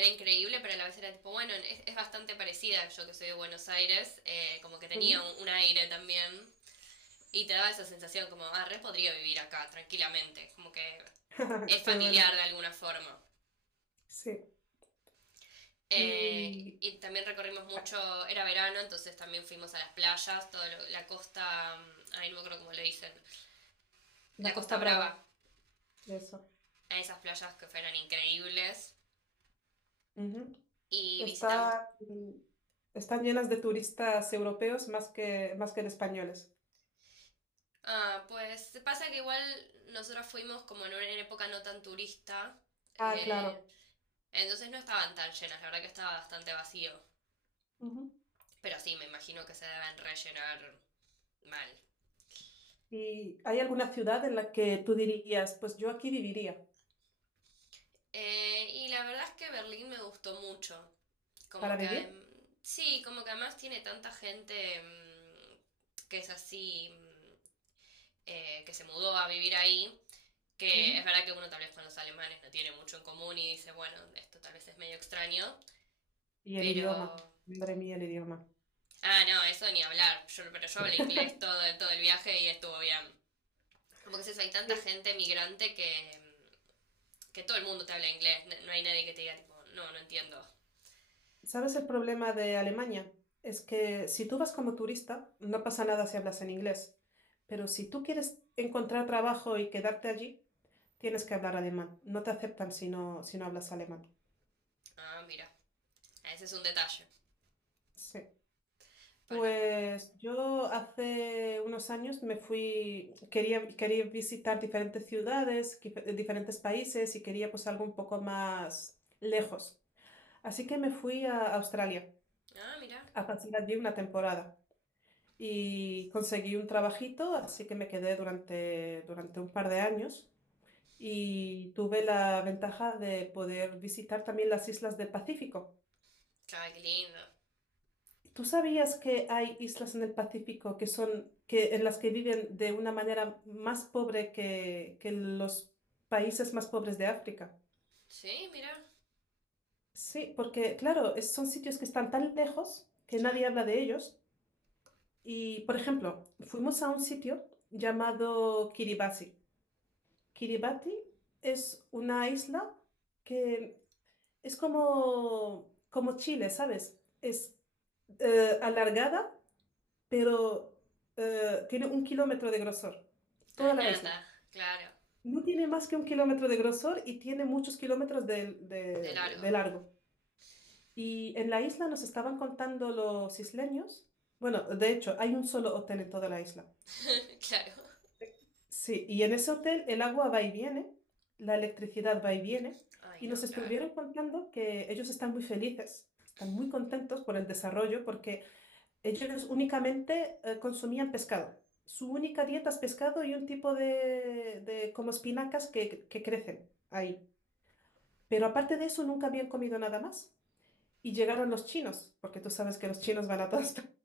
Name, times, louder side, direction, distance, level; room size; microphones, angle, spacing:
voice 1, 0.0-7.1 7.3-11.0 11.7-13.2 15.4-16.5 16.8-23.7 24.4-25.1 26.0-26.1 26.9-28.9 30.9-31.7 37.1-37.3 37.9-42.5 43.0-43.6 44.3-47.0 48.6-50.7 51.4-51.8 52.3-52.7 58.1-60.9 61.5-62.2 62.6-65.5 66.1-67.3 67.9-70.2 70.6-75.5 76.6-77.2 79.0-83.1 84.0-86.4 87.3-90.5 105.0-105.5 106.2-107.0 108.9-109.5 122.5-123.1 136.5-137.3 148.1-148.8 153.2-153.4 173.6-174.2 174.5-174.9 179.0-179.5 180.4-180.7 186.9-187.9 193.0-193.7 196.4-196.5, right 5 dB, 50° right, 0.8 m, -36 dB
voice 2, 11.3-12.1 14.1-14.4 16.0-16.7 24.4-25.0 26.1-26.3 30.2-30.5 31.2-31.8 32.1-32.3 32.9-36.4 43.0-43.6 47.8-48.1 52.9-56.6 61.6-62.0 70.8-71.0 76.5-77.1 77.5-78.4 80.8-81.3 84.0-84.1 84.7-84.8 91.5-93.1 93.4-96.9 97.5-98.3 98.6-100.3 101.0-104.0 108.0-108.2 109.3-118.9 119.2-119.7 120.0-122.1 123.1-124.5 125.4-130.2 131.0-135.6 138.4-145.6 146.1-147.5 150.0-152.8 153.1-154.1 155.2-157.4 157.7-159.3 160.4-161.0 161.4-162.7 163.3-163.7 164.4-165.6 165.9-166.9 167.2-167.5 168.2-169.3 170.1-170.7 171.2-173.0 173.6-174.0 175.2-179.8 181.0-184.0 184.4-186.6 188.7-190.9 191.4-192.8 193.2-196.0 196.4-201.5 201.9-206.6 206.9-207.2 208.3-210.2 211.0-213.8, equal, 10° left, 0.5 m, -34 dB
3.8 x 2.9 x 3.7 m
head